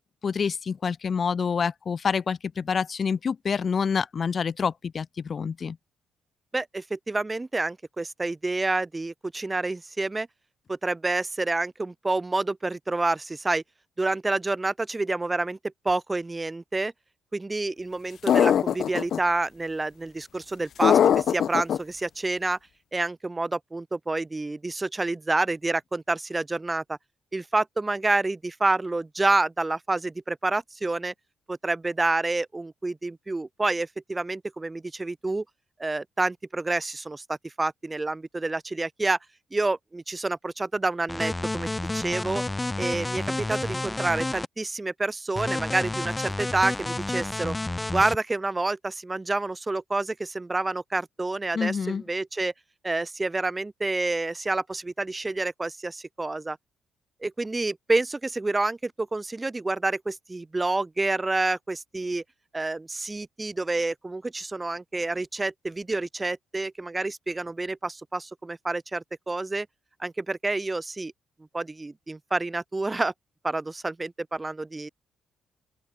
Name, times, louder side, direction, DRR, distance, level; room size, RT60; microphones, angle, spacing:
voice 1, 0.2-5.8 51.5-52.0, left 6 dB, 45° left, 1.8 m, -27 dB
voice 2, 6.5-10.3 10.7-13.6 14.0-15.6 15.8-16.9 17.3-22.6 22.9-27.0 27.3-31.1 31.5-35.4 35.8-39.2 39.5-41.7 41.9-42.4 42.8-47.5 47.9-52.5 52.8-56.6 57.2-62.2 62.5-69.7 70.0-71.1 71.5-73.1 73.4-74.9, right 2 dB, 20° right, 0.6 m, -28 dB
sound 1, 18.3-19.2 20.8-21.8, left 9 dB, 60° left, 0.5 m, -20 dB
sound 2, 41.1-44.5 45.4-48.2, left 2 dB, 15° left, 2.9 m, -30 dB
open air
cardioid pair, 90°, 0 cm